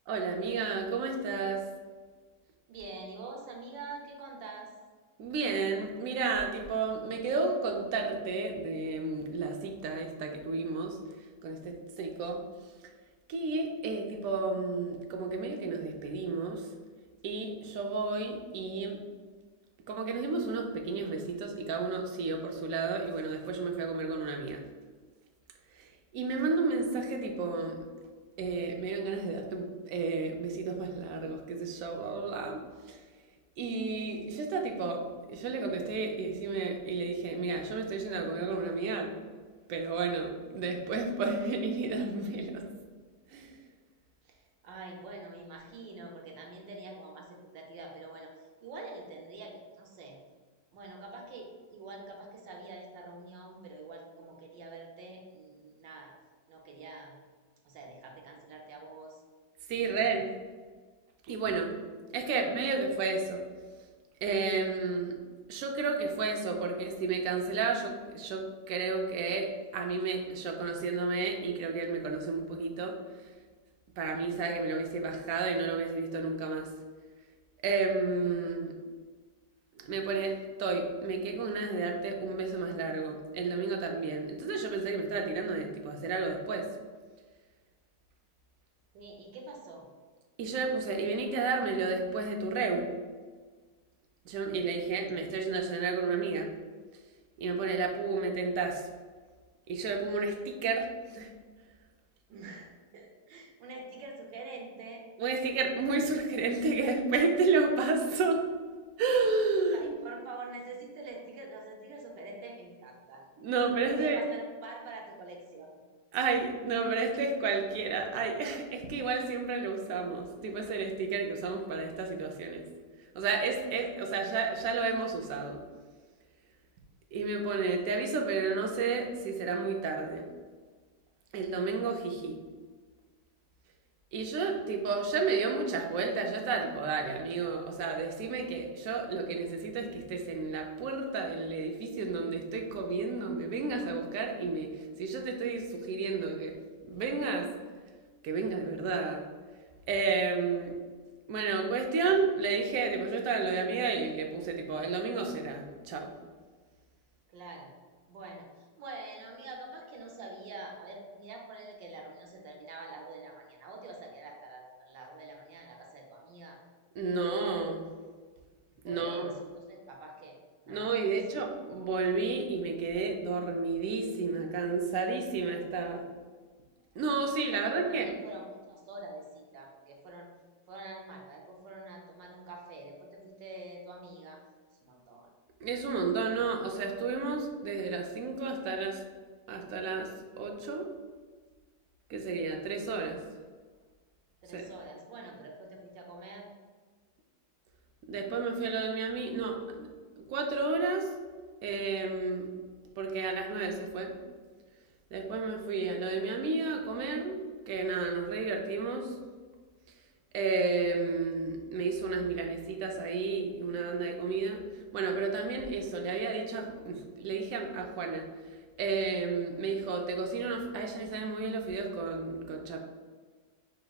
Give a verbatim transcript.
Hola amiga, ¿cómo estás? Bien, ¿y vos, amiga, qué contás? Bien, mira, tipo, me quedó contarte de mm, la cita esta que tuvimos con este seco, que eh, tipo, mm, como que medio que nos despedimos y yo voy y como que nos dimos unos pequeños besitos y cada uno siguió por su lado y bueno, después yo me fui a comer con una amiga. Y me manda un mensaje tipo, eh, me dio ganas de darte eh, besitos más largos, qué sé yo, bla, bla, bla. Y yo estaba tipo, yo le contesté y, decime- y le dije, mira, yo me estoy yendo a comer con una amiga, pero bueno, después puedes venir y dármelos. Ay, bueno, me imagino, porque también tenía como más expectativa, pero bueno, igual él tendría que, no sé, bueno, capaz que, igual capaz que sabía de esta reunión, pero igual como quería verte, mm, nada, no quería, o sea, dejar de cancelarte a vos. Sí, re. Y bueno, es que medio que fue eso. Em, yo creo que fue eso, porque si me cancelaba, yo, yo creo que a mí me, yo conociéndome, y creo que él me conoce un poquito, para mí sabe que me lo hubiese bajado y no lo hubiese visto nunca más. Em, Me pone, Toy, me quedé con ganas de darte un beso más largo. El domingo también. Entonces yo pensé que me estaba tirando de tipo hacer algo después. ¿Y, y qué pasó? Y yo le puse, y venite a dármelo después de tu reu. Yo, y le dije, me estoy yendo a cenar con una amiga. Y me pone, la pu, me tentás. Y yo le pongo un sticker, Un sticker sugerente. un sticker muy sugerente que después te lo paso. Ay, por favor, necesito el sticker, los stickers sugerentes me encantan. No, pero Te voy a pasar este. un par para tu colección. Ay, no, pero este es cualquiera. Ay, es que igual siempre lo usamos. Tipo es el sticker que usamos para estas situaciones. O sea, es, es, o sea ya, ya lo hemos usado. Y me pone, te aviso, pero no sé si será muy tarde. El domingo jiji. Y yo, tipo, ya me dio muchas vueltas, yo estaba tipo, dale, amigo, o sea, decime que yo lo que necesito es que estés en la puerta del edificio en donde estoy comiendo, me vengas a buscar y me, si yo te estoy sugiriendo que vengas, que vengas de verdad. Eh, bueno, cuestión, le dije, tipo, yo estaba en lo de amiga y le puse, tipo, el domingo será, chao. Claro, bueno, bueno, amiga, capaz que no sabía, a ver, mirá, ponerle que la reunión se terminaba a las dos de la mañana. ¿Vos te ibas a quedar hasta la- las dos de la mañana en la casa de tu amiga? No, Por eso, no. entonces capaz que, No, nada, y de eso. hecho volví y me quedé dormidísima, cansadísima estaba. No, sí, la verdad es Igual que. fueron muchas horas de cita, porque fueron, fueron a Almagro, después fueron a tomar un café, después te fuiste de tu amiga, es un montón. Es un montón, ¿no? O sea, estuvimos desde las cinco hasta las, hasta las ocho, ¿qué sería? Tres horas. Sí. Tres horas, bueno, pero después te fuiste a comer. Después me fui a lo de mi amiga. No, cuatro horas, eh, porque a las nueve se fue. Después me fui a lo de mi amiga a comer, que nada, nos re divertimos. Eh, me hizo unas milanesitas ahí, una banda de comida. Bueno, pero también eso, le había dicho, le dije a, a Juana, eh, me dijo, te cocino unos, a ella le salen muy bien los fideos con, con chap.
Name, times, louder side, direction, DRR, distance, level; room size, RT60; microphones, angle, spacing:
voice 1, 0.1-1.6 5.2-11.0 11.4-12.4 13.3-16.7 17.2-19.0 19.9-24.6 25.8-27.8 28.4-32.6 32.9-33.0 33.6-39.1 39.7-42.7 43.3-43.5 59.7-60.3 61.3-61.8 62.1-63.4 64.2-65.2 65.5-72.9 74.0-76.7 77.6-78.7 79.8-80.3 80.6-86.7 90.4-92.9 94.3-96.5 97.4-98.8 99.7-101.3 105.2-108.4 109.0-109.9 113.4-114.2 116.1-122.6 123.1-125.6 127.1-130.3 131.3-132.4 134.1-146.6 146.8-147.5 148.2-149.2 149.9-150.7 151.3-156.1 167.0-167.9 168.8-169.4 170.7-176.0 177.0-178.1 185.6-189.0 189.5-190.1 190.4-190.9 192.1-193.2 194.5-194.7 198.1-199.9 200.2-201.1 201.6-202.5 203.0-204.1 205.1-207.4 207.7-209.1 210.3-214.6 214.9-218.2 218.8-222.8, right 4 dB, 75° right, 2 dB, 0.8 m, -32 dB
voice 2, 2.7-4.7 44.2-48.3 48.6-50.2 50.7-56.1 56.5-57.2 57.6-59.2 59.7-60.0 88.9-89.8 102.3-105.0 109.7-113.2 113.9-115.7 157.3-157.7 158.1-166.6 168.8-170.4 170.6-171.2 177.5-180.3 180.7-184.4 184.7-185.3 194.4-196.5, right 3 dB, 90° right, 1 dB, 1.4 m, -46 dB
5.1 x 2.9 x 2.3 m, 1.4 s
omnidirectional pair, 1.9 m